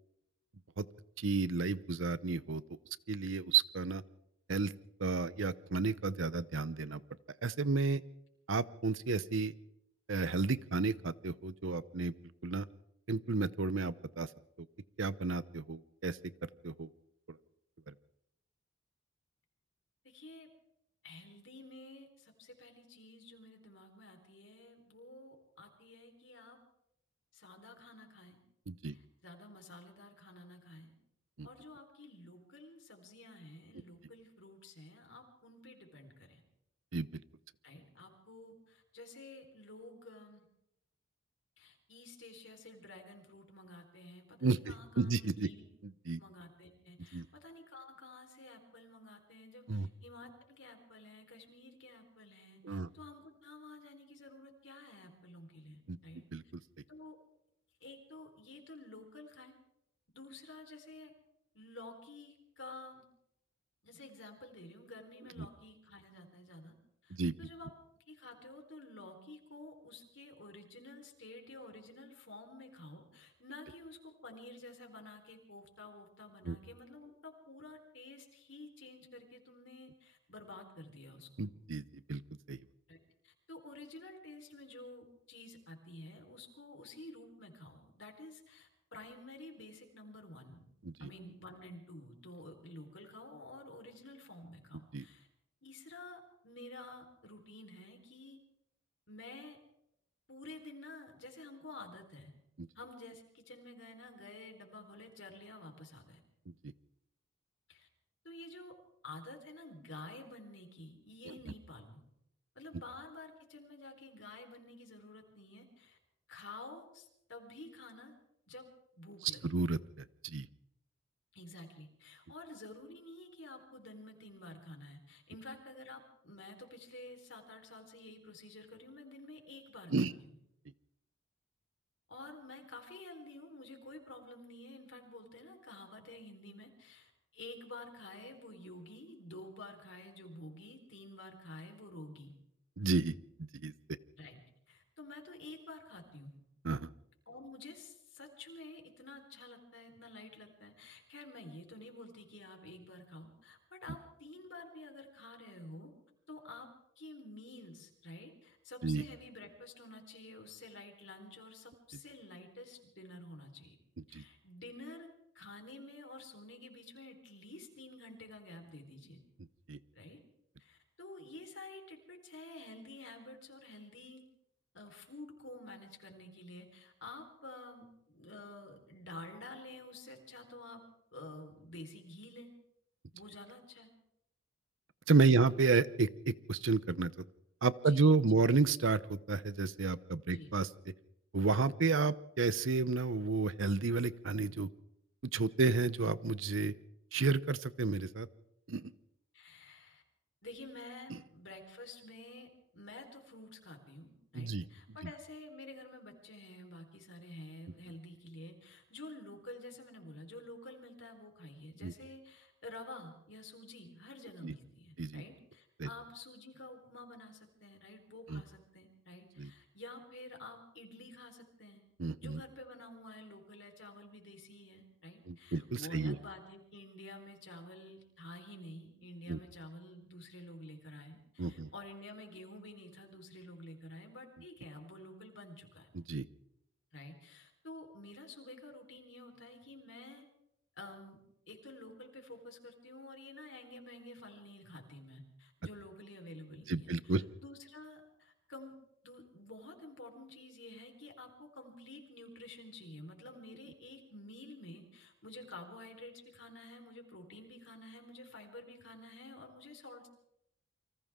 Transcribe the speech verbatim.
बहुत अच्छी लाइफ गुज़ारनी हो तो उसके लिए उसका ना हेल्थ का या खाने का ज़्यादा ध्यान देना पड़ता है। ऐसे में आप कौन-सी ऐसी अ, हेल्दी खाने खाते हो जो आपने बिल्कुल ना सिंपल मेथड में आप बता सकते हो कि क्या बनाते हो? कैसे करते हो? थोड़ा इसके बारे में देखिए, हेल्दी में सबसे पहली चीज़ जो मेरे दिमाग में आती है, वो आती है कि आप सादा खाना खाएँ, जी। ज़्यादा मसालेदार खाना ना खाएँ हुँ, और जो आपकी लोकल सब्जियाँ हैं, हुँ, जी। लोकल फ्रूट्स हैं, आप उन पे डिपेंड करें, जी, बिल्कुल सही। राइट? आपको जैसे लोग अम, ईस्ट एशिया से ड्रैगन फ्रूट मँगाते हैं, पता नहीं कहाँ-कहाँ जी, से जी, कीवी जी, मँगाते हैं, जी। पता नहीं कहाँ-कहाँ से एप्पल मँगाते हैं। जब हुँ, हिमाचल के एप्पल हैं, कश्मीर के एप्पल हैं, हाँ, तो हमको यहाँ वहाँ जाने की ज़रूरत क्या है एप्पलों के लिए, जी, राइट? बिल्कुल सही। तो एक तो ये तो लोकल खाएँ, दूसरा जैसे लौकी का जैसे एग्ज़ाम्पल दे रही हूँ, गर्मी में जी, लौकी खाया जाता है ज़्यादा। जी, तो जब बिल्कुल। आप लौकी खाते हो तो लौकी को उसके ओरिजिनल स्टेट या ओरिजिनल फॉर्म में खाओ, ना कि उसको पनीर जैसा बना के कोफ्ता-वोफ्ता हुँ, बना के मतलब उसका पूरा टेस्ट ही चेंज करके तुमने बर्बाद कर दिया उसको। जी, जी, बिल्कुल सही बात। राइट? तो ओरिजिनल टेस्ट में जो चीज़ आती है उसको उसी रूप में खाओ। That is primary basic number one. I ji, mean one and to तो लोकल खाओ और ओरिजिनल फॉर्म में खाओ। जी, तीसरा मेरा रूटीन है कि मैं पूरे दिन ना जैसे हमको आदत है, जी, हम जैसे किचन में गए ना, गए डब्बा खोले, चर लिया, वापस आ गए। जी। तो ये जो आदत है ना गाय बनने की, हुँ, ये हुँ, नहीं पालो। मतलब हुँ, बार-बार किचन में जाके गाय बनने की ज़रूरत नहीं है। खाओ स तभी खाना जब भूख लगे। ज़रूरत है। जी, एग्ज़ैक्टली। और ज़रूरी नहीं है कि आपको दिन में तीन बार खाना है। इनफैक्ट अगर आप मैं तो पिछले सात आठ साल से यही प्रोसीजर कर रही हूँ, मैं दिन में एक बार खाती हूँ। जी, और मैं काफ़ी हेल्दी हूँ, मुझे कोई प्रॉब्लम नहीं है। इनफैक्ट बोलते हैं ना कहावत है हिंदी में, एक बार खाए वो योगी, दो बार खाए जो भोगी, तीन बार खाए वो रोगी। जी, जी, सही। राइट। तो मैं तो एक बार खाती हूँ हाँ, हाँ। और मुझे सच में इतना अच्छा लगता है, इतना लाइट लगता है। ख़ैर मैं ये तो नहीं बोलती कि आप एक बार खाओ, बट आप तीन बार भी अगर खा रहे हो, तो आपके मील्स राइट, सबसे जी, हेवी ब्रेकफ़ास्ट होना चाहिए, उससे लाइट लंच और जी, सबसे लाइटेस्ट डिनर होना चाहिए। जी, डिनर खाने में और सोने के बीच में एटलीस्ट तीन घंटे का गैप दे दीजिए, जी, राइट? तो ये सारी टिटबिट्स हैं हेल्दी हैबिट्स और हेल्दी फूड को मैनेज करने के लिए। आप अ, अ, डालडा लें उससे अच्छा तो आप अ, देसी घी लें, वो जी। ज़्यादा अच्छा है। अच्छा मैं यहाँ पे अ, एक एक क्वेश्चन करना चाहता हूँ। आपका जी, जो जी, मॉर्निंग स्टार्ट होता है जैसे आपका जी, ब्रेकफ़ास्ट से, वहाँ पे आप कैसे ना वो हेल्दी वाले खाने जो कुछ होते हैं जो आप मुझे शेयर कर सकते हैं मेरे साथ? देखिए मैं ब्रेकफास्ट में मैं तो फ्रूट्स खाती हूँ, राइट? जी, बट जी, ऐसे मेरे घर में बच्चे हैं, बाकी सारे हैं जी, हेल्दी के लिए। जो लोकल जैसे मैंने बोला जो लोकल मिलता है वो खाइए। जी, जैसे रवा या सूजी हर जगह जी, मिलती है, जी, जी, राइट? सही। आप सूजी का उपमा बना सकते हैं, राइट? वो हुँ, खा सकते हैं, राइट? जी, या फिर आप इडली खा सकते हैं, हुँ, जो हुँ, घर पे बना हुआ है, लोकल है, चावल भी देसी ही है, राइट? बिल्कुल वो सही है। अलग बात है कि इंडिया में चावल था ही नहीं, इंडिया हुँ, में चावल दूसरे लोग लेकर आए हुँ, हुँ, और इंडिया में गेहूँ भी नहीं था, दूसरे लोग लेकर आए, बट ठीक है, अब वो लोकल बन चुका है, जी, राइट? तो मेरा सुबह का रूटीन ये होता है कि मैं अम, एक तो लोकल पे फ़ोकस करती हूँ और ये ना महँगे-महँगे फल नहीं खाती मैं, जो लोकली अवेलेबल जी, नहीं है। बिल्कुल। दूसरा कम दू बहुत इम्पोर्टेंट चीज़ ये है कि आपको कंप्लीट न्यूट्रिशन चाहिए, मतलब मेरे एक मील में मुझे कार्बोहाइड्रेट्स भी खाना है, मुझे प्रोटीन भी खाना है, मुझे फाइबर भी खाना है और मुझे सॉल्ट्स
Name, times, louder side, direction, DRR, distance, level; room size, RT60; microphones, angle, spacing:
voice 1, 1.2-2.6 3.1-4.0 4.5-4.7 5.0-7.0 7.4-8.0 8.5-9.5 10.1-12.1 12.4-12.6 13.1-14.3 15.0-16.2 16.6-16.9 17.3-17.4 17.9-18.0 28.7-29.0 31.4-31.5 36.9-37.1 44.4-45.5 45.8-46.2 47.1-47.2 49.7-49.9 52.6-52.9 55.9-56.0 56.3-56.4 65.4-65.5 67.1-67.3 76.4-76.6 81.4-81.8 82.1-82.2 82.5-82.6 90.8-91.1 94.9-95.0 102.6-102.7 106.6-106.7 111.3-111.5 119.4-119.8 120.2-120.5 129.9-130.1 142.8-143.1 143.4-143.7 146.6-146.9 158.8-159.0 164.1-164.2 169.7-169.8 185.1-187.1 187.6-190.7 191.3-194.7 195.3-196.7 197.1-198.3 198.7-198.9 204.3-204.6 211.8-211.9 214.4-214.5 215.0-215.2 215.8-215.9 218.3-218.4 219.4-219.5 222.0-222.4 225.3-226.2 229.3-229.4 231.4-231.7 235.9-236.2 246.7-247.2, right 4 dB, 90° right, 17 dB, 0.8 m, -31 dB
voice 2, 20.0-20.5 21.0-26.6 27.3-28.4 28.9-30.9 31.4-36.4 37.6-40.5 41.6-45.1 45.4-45.6 46.2-56.2 56.9-57.2 57.8-59.6 60.1-61.1 61.5-63.0 63.8-66.7 67.0-67.7 68.1-81.5 82.9-83.0 83.2-90.6 91.0-95.3 95.6-98.4 99.1-99.6 100.3-102.3 102.8-106.2 107.7-107.9 108.2-108.7 109.0-112.0 112.6-116.0 116.3-118.1 118.5-118.7 119.0-119.5 121.3-130.4 132.1-142.3 144.2-144.4 144.7-146.4 147.3-155.9 156.3-156.7 157.0-163.8 164.1-165.1 165.3-169.2 169.9-170.2 170.6-174.2 174.7-180.8 181.1-182.5 183.1-183.9 185.3-185.5 187.8-188.5 190.3-190.5 199.3-200.0 200.4-221.9 222.2-235.9 236.9-240.3 240.7-241.2 241.5-248.8 249.0-260.1, left 2 dB, 75° left, 3 dB, 4.3 m, -51 dB
29.0 x 24.5 x 3.7 m, 0.77 s
head